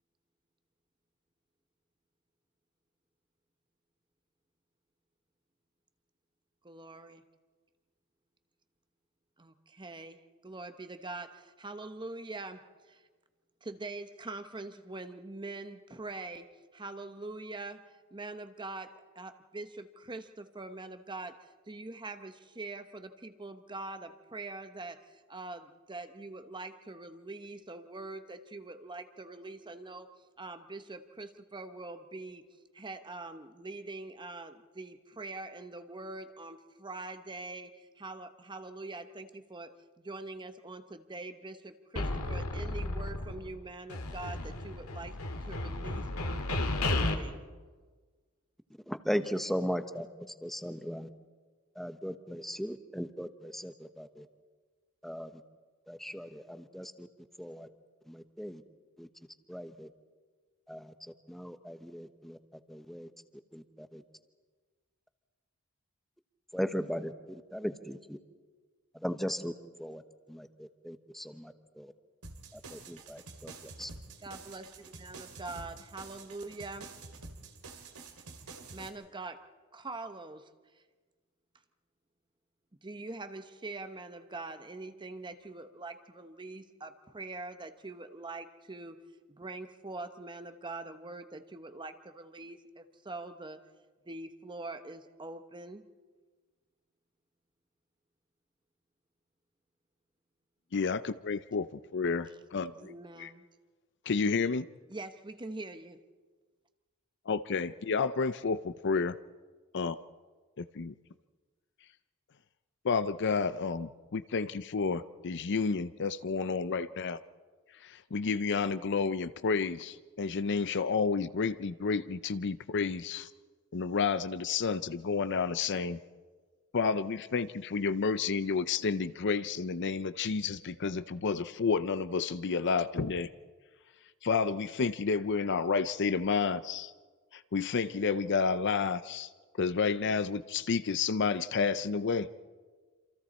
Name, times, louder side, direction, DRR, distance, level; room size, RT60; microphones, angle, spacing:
voice 1, 6.6-7.2 9.4-13.0 13.6-30.1 30.4-32.4 32.7-45.1 45.4-47.4 74.2-76.9 78.7-79.5 79.7-80.5 82.8-89.0 89.3-93.6 94.1-95.8 102.8-103.4 104.9-106.0, right 2 dB, 20° right, 9 dB, 1.0 m, -44 dB
sound 1, 42.0-43.6 43.9-47.1, left 2 dB, 80° left, 2.1 m, -33 dB
voice 2, 48.9-50.1 50.4-51.1 51.8-54.3 55.0-55.3 55.9-57.1 57.4-57.7 58.1-58.6 59.0-59.1 59.5-59.9 60.7-60.9 61.3-63.1 63.5-64.0 66.5-68.2 68.9-69.5 69.8-70.0 70.3-71.9 72.5-73.5 73.8-73.9, equal, ahead, 8 dB, 1.0 m, -38 dB
sound 2, 72.2-78.9, right 3 dB, 80° right, 2.6 m, -48 dB
voice 3, 100.7-101.7 101.9-102.9 103.2-103.3 104.1-104.7 107.3-109.2 109.7-110.0 110.6-110.9 112.8-117.2 117.8-123.3 123.7-126.0 126.7-133.3 134.2-136.9 137.5-139.3 139.6-142.3, left 5 dB, 55° left, 14 dB, 0.6 m, -30 dB
27.5 x 27.0 x 4.3 m, 1.4 s
head